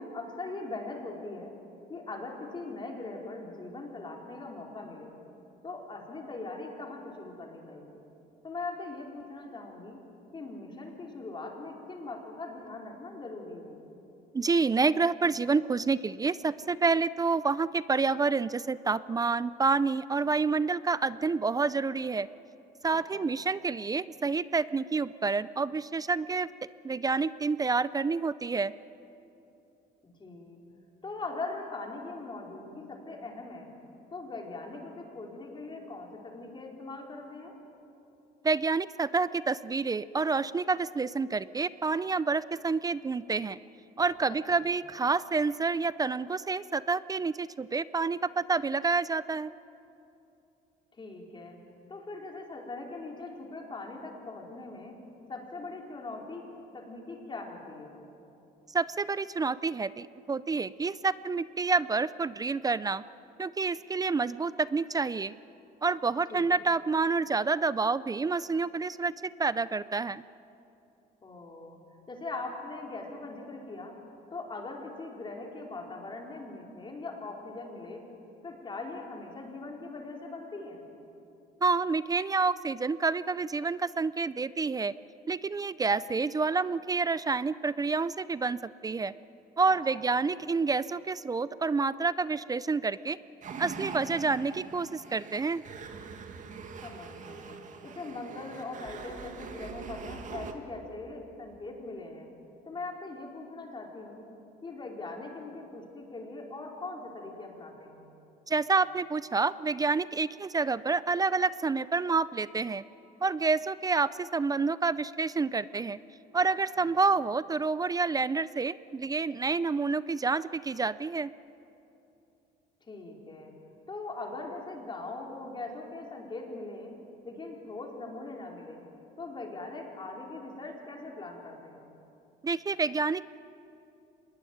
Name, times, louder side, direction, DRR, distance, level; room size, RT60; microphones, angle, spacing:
voice 1, 0.0-1.6 1.9-5.1 5.6-7.9 8.4-10.0 10.3-13.8 22.9-23.3 30.0-30.6 31.0-33.7 34.1-37.6 44.5-44.6 51.0-51.6 51.9-55.0 55.3-56.4 56.7-58.0 66.3-66.7 71.2-71.8 72.1-74.0 74.3-78.1 78.4-80.8 89.7-90.0 96.8-102.3 102.6-104.2 104.6-108.1 116.8-116.9 122.9-123.5 123.9-126.9 127.2-128.8 129.2-131.9, left 3 dB, 30° left, 1 dB, 4.7 m, -41 dB
voice 2, 14.3-22.3 22.8-26.5 26.8-28.7 38.4-43.6 44.0-49.5 58.7-63.0 63.4-65.3 65.8-70.2 81.6-84.9 85.3-89.1 89.6-93.2 93.6-95.6 108.5-112.8 113.2-116.0 116.3-121.3 132.4-133.3, right 4 dB, 20° right, 17 dB, 0.5 m, -28 dB
sound 1, 93.4-100.5, right 5 dB, 50° right, 2.2 m, -43 dB
25.5 x 21.0 x 9.3 m, 2.8 s
cardioid pair, 110°, 17 cm